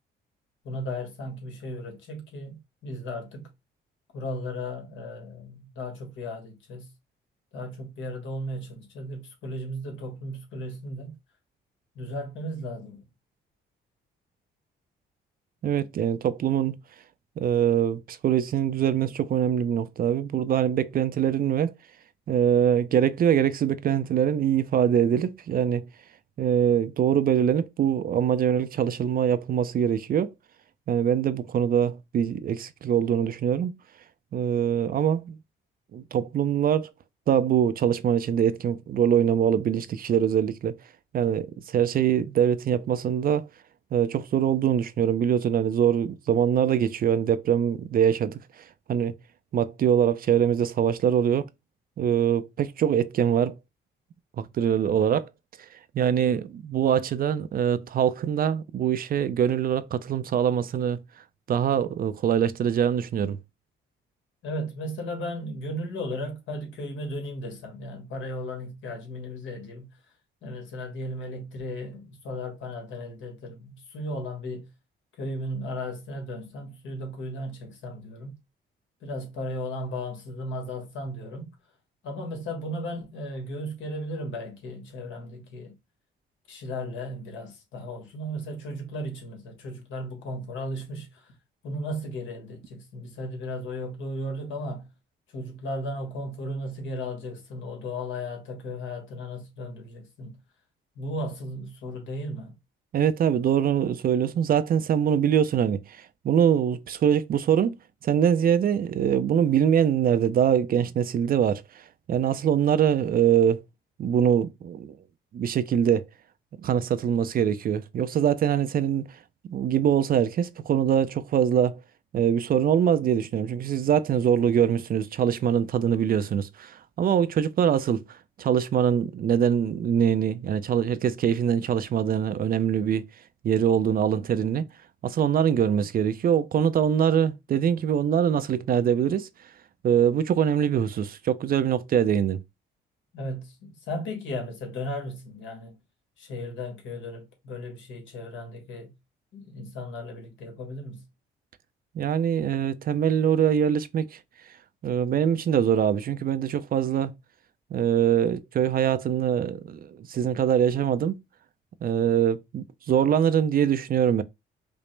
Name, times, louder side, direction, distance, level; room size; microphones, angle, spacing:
voice 1, 0.6-3.5 4.1-6.9 7.5-11.2 11.9-13.1 64.4-69.9 70.4-74.7 75.2-78.3 79.0-81.5 82.0-85.7 86.5-91.3 91.6-94.9 95.3-100.4 101.0-102.6 143.1-145.8 146.2-148.9 149.3-151.0, left 1 dB, 75° left, 1.3 m, -35 dB
voice 2, 15.6-16.8 17.4-21.7 22.3-25.9 26.4-30.3 30.9-33.7 34.3-35.4 35.9-36.9 37.3-40.7 41.1-43.4 43.9-48.4 48.9-49.1 49.5-51.5 52.0-53.5 54.4-55.3 55.9-61.0 61.5-63.4 102.9-107.8 108.0-111.6 112.1-113.6 114.0-114.9 115.3-116.1 116.6-119.1 119.5-121.8 122.1-133.1 133.4-134.7 135.0-139.3 139.8-142.4 152.0-154.2 154.8-157.1 157.7-161.2 161.8-164.2, right 9 dB, 50° right, 0.4 m, -23 dB
5.0 x 2.0 x 3.2 m
cardioid pair, 90°, 20 cm